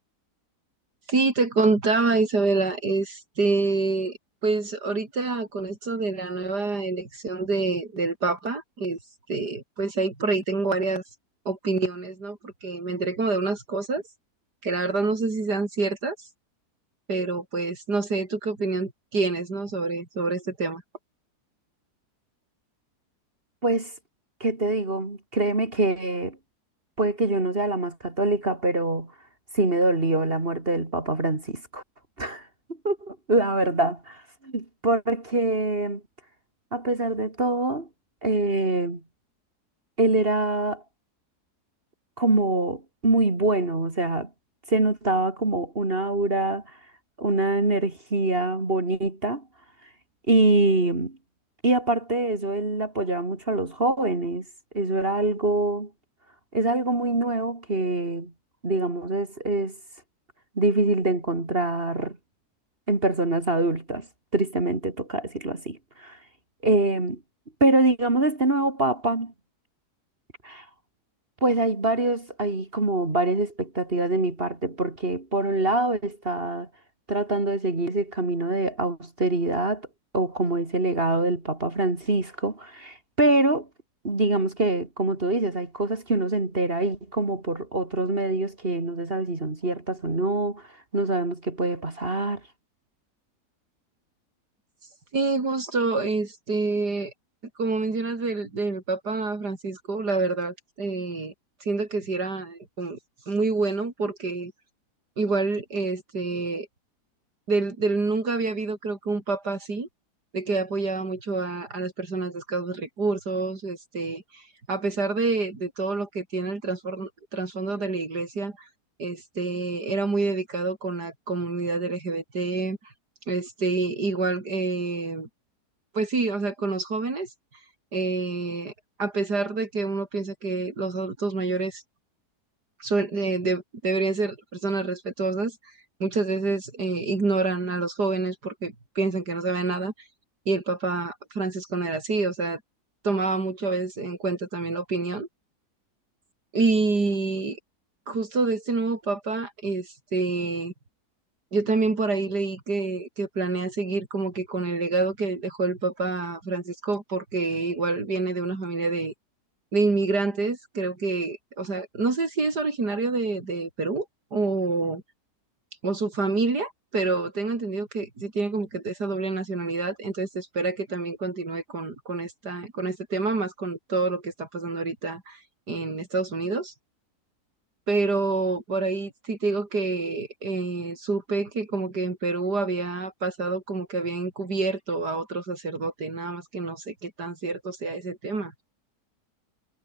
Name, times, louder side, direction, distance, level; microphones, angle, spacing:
voice 1, 1.1-4.2 4.4-9.0 9.3-11.0 11.4-14.0 14.6-16.3 17.1-20.8 95.1-97.1 97.6-101.3 101.6-103.0 103.3-104.5 105.2-106.7 107.5-109.9 110.3-118.7 119.0-122.9 123.3-125.3 125.9-127.3 127.9-128.7 129.0-131.8 132.8-140.1 140.5-142.6 143.0-145.3 146.5-147.6 148.1-150.7 151.5-159.1 159.7-164.0 164.3-165.0 165.8-176.7 177.9-188.5, right 3 dB, 80° right, 4.7 m, -27 dB
voice 2, 23.6-23.9 24.4-26.4 27.0-29.1 29.5-31.8 32.2-32.5 32.8-36.0 36.7-37.9 38.2-39.0 40.0-40.8 42.2-44.3 44.7-46.6 47.2-49.4 50.3-51.2 51.6-54.5 54.7-55.9 56.5-58.3 58.6-59.8 60.6-62.2 62.9-64.1 64.3-66.2 66.6-67.2 67.6-69.3 70.4-70.7 71.4-76.7 77.1-79.9 80.1-83.7 84.0-90.7 90.9-92.4, right 2 dB, 35° right, 3.0 m, -24 dB
omnidirectional pair, 1.7 m